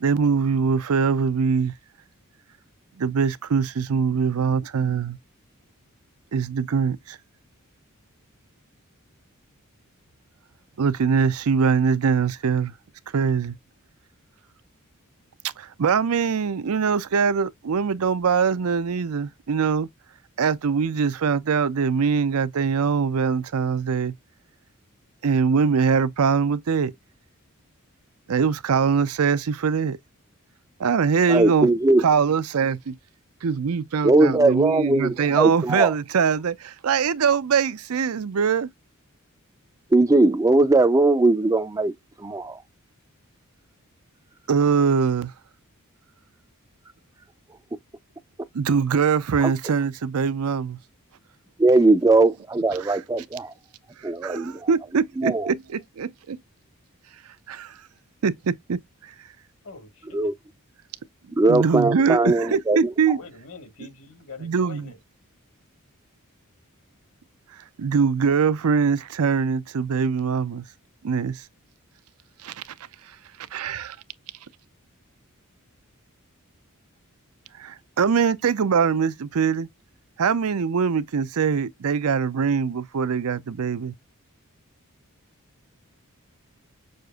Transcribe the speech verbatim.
That movie will forever be the best Christmas movie of all time. It's The Grinch. Looking at she writing this down, Scatter. It's crazy. But I mean, you know, Scatter, women don't buy us nothing either. You know, after we just found out that men got their own Valentine's Day and women had a problem with that. They was calling us sassy for that. How the hell you gonna call us sassy because we found out that men got their own Valentine's Day? Like, it don't make sense, bruh. P G, what was that room we was gonna make tomorrow? Uh, do girlfriends turn into baby mamas? There you go. I gotta write that down. I gotta write it down. Oh shit! Girlfriend turn into baby mamas. Wait a minute, P G. You gotta explain this. Do girlfriends turn into baby mamas? Ness. I mean, think about it, Mister Petty. How many women can say they got a ring before they got the baby?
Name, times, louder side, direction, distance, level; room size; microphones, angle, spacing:
voice 1, 0.0-1.7 3.0-5.2 6.3-7.2 10.8-12.7 13.1-13.6 15.6-19.9 20.4-24.1 25.2-26.9 28.3-30.0 30.8-31.7 32.0-32.9 33.4-38.7 44.5-45.3 48.5-50.8 52.8-53.0 54.0-56.4 57.5-57.7 58.2-58.8 61.5-63.2 63.8-63.9 64.4-64.9 67.8-70.6 71.0-71.4 73.5-74.0 77.6-79.7 80.2-83.9, right 6 dB, 80° right, 0.5 m, -22 dB
voice 2, 31.3-32.0 34.0-35.9 39.9-41.9 42.2-42.6 49.4-49.5 51.6-53.5 54.0-54.7 55.2-55.5 60.1-60.3 61.3-62.9, right 2 dB, 15° right, 0.4 m, -19 dB
voice 3, 59.7-60.2 63.1-65.0, left 4 dB, 65° left, 1.6 m, -43 dB
6.5 x 2.5 x 2.3 m
head